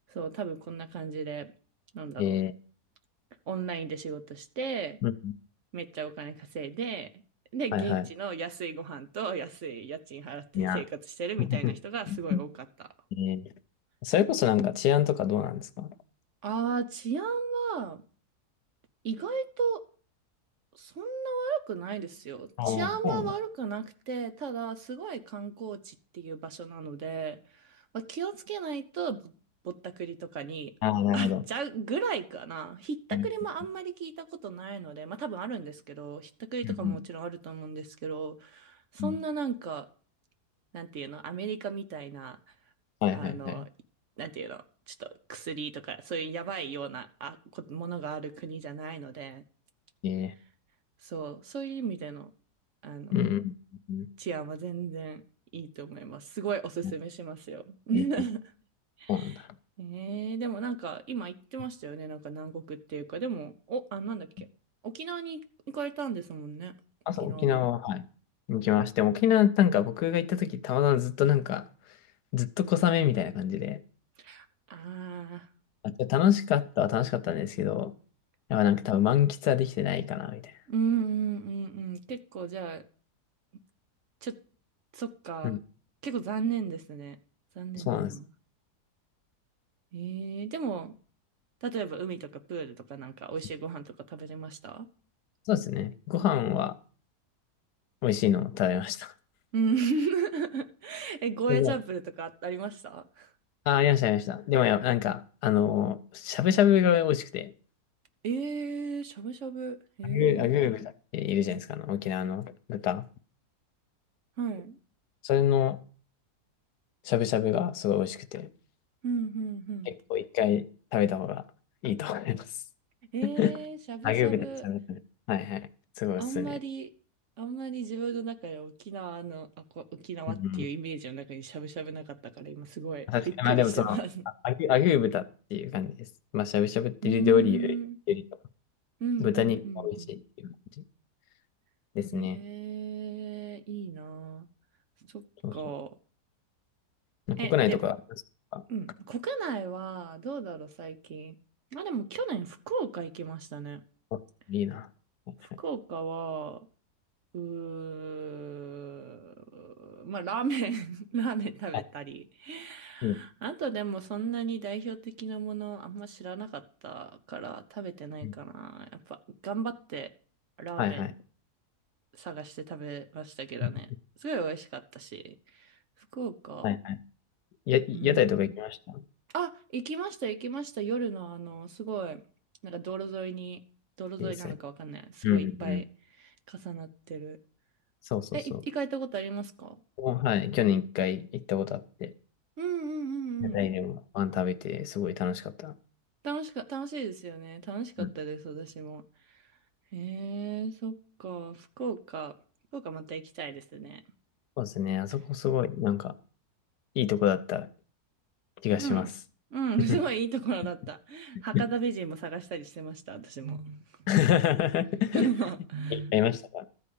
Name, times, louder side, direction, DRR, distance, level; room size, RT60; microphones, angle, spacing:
voice 1, 0.1-1.5 1.9-2.4 3.5-5.0 5.7-7.2 7.5-12.5 16.4-18.0 19.0-19.8 20.7-29.3 29.6-30.7 31.1-39.9 40.7-42.4 43.1-43.7 44.2-49.4 51.0-52.3 52.8-53.2 54.2-55.2 55.5-58.4 59.0-59.4 59.8-64.5 64.8-65.4 65.7-66.8 67.2-67.6 74.2-75.5 80.7-82.8 84.2-84.3 84.9-85.6 86.0-87.2 87.5-88.3 89.9-90.9 91.6-94.9 99.5-103.3 108.2-110.5 114.4-114.8 119.0-119.9 123.1-124.6 126.2-126.9 127.4-129.5 129.8-134.2 137.0-138.0 139.0-140.1 142.1-144.5 145.1-145.2 145.5-145.9 147.4-147.8 148.7-151.4 151.7-153.8 155.6-156.6 157.3-169.2 169.4-170.1 170.6-171.1 172.2-173.9 174.2-175.7 176.1-176.7 177.9-178.5 179.3-182.2 182.6-183.6 184.0-185.8 186.2-187.4 188.3-189.8 192.6-193.6 196.2-199.0 199.9-202.3 202.7-204.0 208.8-209.1 209.5-213.8 215.1-216.1, right 6 dB, 55° right, 11 dB, 1.1 m, -35 dB
voice 2, 2.2-2.5 5.0-5.3 7.7-8.0 10.5-10.8 11.4-11.7 12.1-12.4 13.1-13.4 14.0-15.9 22.6-23.3 30.8-31.4 33.1-33.3 36.6-37.0 39.0-39.2 43.0-43.6 50.0-50.3 53.1-53.5 53.9-54.1 56.8-56.9 57.9-58.0 59.1-59.4 67.1-68.0 68.5-71.6 72.3-73.8 76.0-77.9 78.5-80.4 85.4-85.6 87.9-88.1 95.5-96.7 98.0-99.1 101.5-101.7 103.7-107.5 110.0-113.0 115.2-115.8 117.1-118.5 120.1-120.7 120.9-121.4 121.8-122.4 123.4-123.5 124.0-125.0 125.3-125.7 126.0-126.5 130.4-130.7 133.1-134.0 134.4-135.2 135.5-135.9 136.3-137.6 138.1-138.2 139.2-140.5 141.9-142.4 145.4-145.5 147.3-147.9 148.5-148.6 154.1-154.2 154.5-154.9 155.3-155.4 163.0-163.2 168.2-168.3 170.8-171.1 173.6-173.7 176.6-177.0 177.7-179.0 184.2-184.6 185.2-185.8 188.1-188.6 190.0-192.1 193.4-195.7 198.0-198.1 204.6-206.1 207.0-207.7 208.6-209.1 209.9-210.0 211.5-211.6 214.1-215.3 215.9-216.7, left 11 dB, 85° left, 14 dB, 1.3 m, -27 dB
13.5 x 5.0 x 8.5 m, 0.41 s
omnidirectional pair, 1.7 m